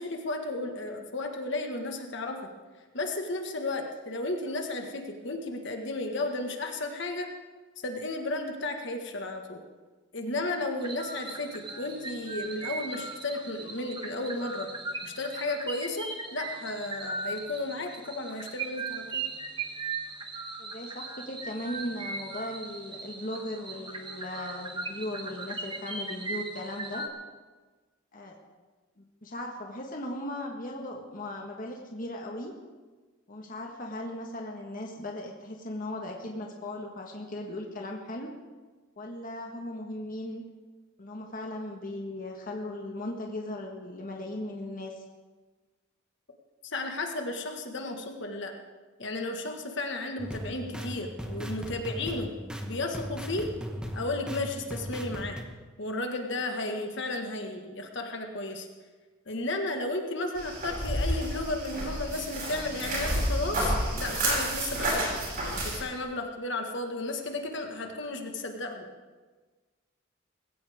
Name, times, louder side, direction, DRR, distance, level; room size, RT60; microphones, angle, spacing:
voice 1, 0.0-2.4 2.9-7.3 7.8-9.6 10.1-14.7 15.0-19.2 46.6-48.5 49.0-52.3 52.6-53.5 53.9-55.4 55.8-58.7 59.3-65.2 65.4-68.9, left 2 dB, 60° left, 4 dB, 1.7 m, -33 dB
sound 1, 10.8-27.1, right 4 dB, 25° right, 1.4 m, -38 dB
voice 2, 20.6-27.0 28.1-28.4 29.0-32.5 33.3-38.3 39.0-40.4 41.0-45.0, left 1 dB, 45° left, 1 dB, 1.6 m, -37 dB
sound 2, 50.2-55.4, equal, 5° right, 1.3 m, -38 dB
sound 3, 60.4-65.8, right 1 dB, 50° right, 6.2 m, -30 dB
19.5 x 16.5 x 3.6 m, 1.3 s
head